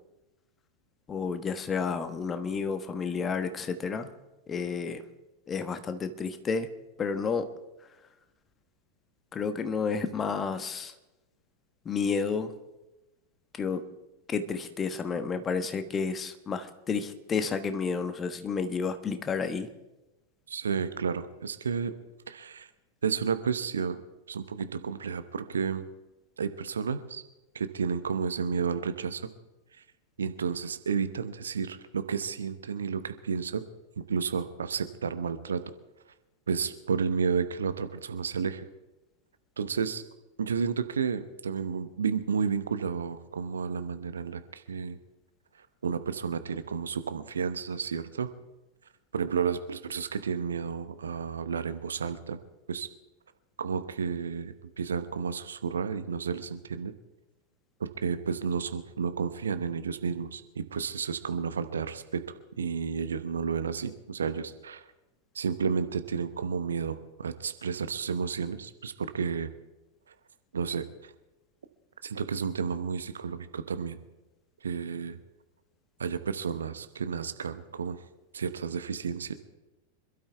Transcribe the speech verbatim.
o ya sea un amigo, familiar, etcétera, eh, es bastante triste, pero no, creo que no es más miedo que, que tristeza. Me, me parece que es más tristeza que miedo. No sé si me llevo a explicar ahí. Sí, claro. Es que es una cuestión, es un poquito compleja porque hay personas que tienen como ese miedo al rechazo y entonces evitan decir lo que sienten y lo que piensan, incluso aceptar maltrato, pues por el miedo de que la otra persona se aleje. Entonces, yo siento que también mu- vin- muy vinculado como a la manera en la que una persona tiene como su confianza, ¿cierto? Por ejemplo, las, las personas que tienen miedo a hablar en voz alta, pues como que empiezan como a susurrar y no se les entiende, porque pues no son, no confían en ellos mismos y pues eso es como una falta de respeto y ellos no lo ven así, o sea, ellos simplemente tienen como miedo a expresar sus emociones, pues porque, no sé, siento que es un tema muy psicológico también, que haya personas que nazcan con ciertas deficiencias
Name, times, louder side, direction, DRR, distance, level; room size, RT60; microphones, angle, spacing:
voice 1, 1.1-4.1 4.5-5.0 5.5-6.7 7.0-7.5 9.3-10.9 11.8-12.5 13.6-13.8 14.3-19.7, left 5 dB, 20° left, 9 dB, 1.3 m, -31 dB
voice 2, 20.5-21.9 22.3-22.7 23.0-24.0 24.3-25.8 26.4-27.2 27.5-29.3 30.2-33.6 34.0-35.6 36.5-38.7 39.6-40.0 40.4-45.0 45.8-48.3 49.1-52.4 52.7-52.9 53.6-56.9 57.8-62.2 62.6-64.8 65.3-69.5 70.5-71.1 72.0-74.0 74.6-75.2 76.0-78.0 78.3-79.3, right 6 dB, 70° right, 11 dB, 1.0 m, -31 dB
26.0 x 12.5 x 3.5 m, 1.0 s
figure-of-eight pair, 90°, 0 cm